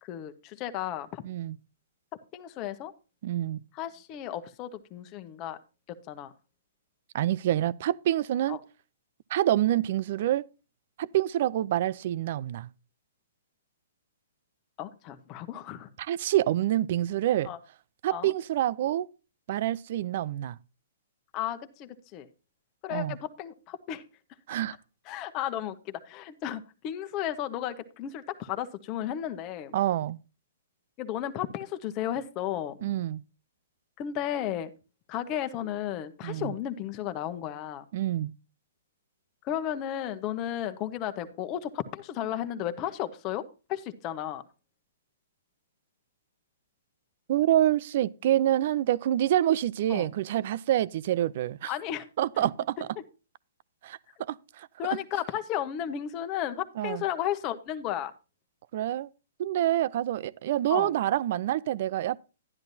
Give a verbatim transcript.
그 주제가 팥 음. 팥빙수에서 음. 팥이 없어도 빙수인가 였잖아. 아니 그게 아니라 팥빙수는 어. 팥 없는 빙수를 팥빙수라고 말할 수 있나 없나? 어? 자, 뭐라고? 팥이 없는 빙수를 어. 팥빙수라고 어. 말할 수 있나 없나? 아, 그치, 그치. 그래, 어. 팥빙, 팥빙. 아, 너무 웃기다. 자, 빙수에서 너가 이렇게 빙수를 딱 받았어, 주문을 했는데. 어. 너는 팥빙수 주세요 했어. 음. 근데 가게에서는 팥이 음. 없는 빙수가 나온 거야. 음. 그러면은 너는 거기다 대고 어, 저 팥빙수 달라 했는데 왜 팥이 없어요? 할 수 있잖아. 그럴 수 있기는 한데 그럼 네 잘못이지. 어. 그걸 잘 봤어야지 재료를. 아니 그러니까 팥이 없는 빙수는 팥빙수라고 어. 할 수 없는 거야. 그래? 근데 가서 야 너 어. 나랑 만날 때 내가 야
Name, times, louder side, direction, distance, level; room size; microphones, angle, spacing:
voice 1, 0.0-1.2 2.3-2.9 3.7-5.6 5.9-6.3 8.5-8.6 14.8-15.9 17.4-17.6 18.1-18.3 21.3-22.3 22.8-24.0 25.1-29.7 31.0-32.9 34.0-34.7 35.1-37.8 39.4-43.4 43.7-44.4 49.9-50.1 51.7-52.0 52.4-52.5 54.8-58.1 60.7-60.9, left 11 dB, 30° left, 1.2 m, -34 dB
voice 2, 1.2-1.6 3.2-3.6 7.1-8.6 9.3-10.4 11.0-12.7 16.0-17.5 18.0-19.1 19.5-20.6 22.9-23.1 24.5-24.8 29.7-30.2 32.8-33.2 36.2-36.5 37.9-38.3 47.3-51.7 52.2-52.8 53.8-54.7 56.8-57.0 58.7-59.1 59.4-62.2, right 12 dB, 55° right, 0.5 m, -27 dB
12.0 x 10.5 x 2.8 m
hypercardioid pair, 135°, 0 cm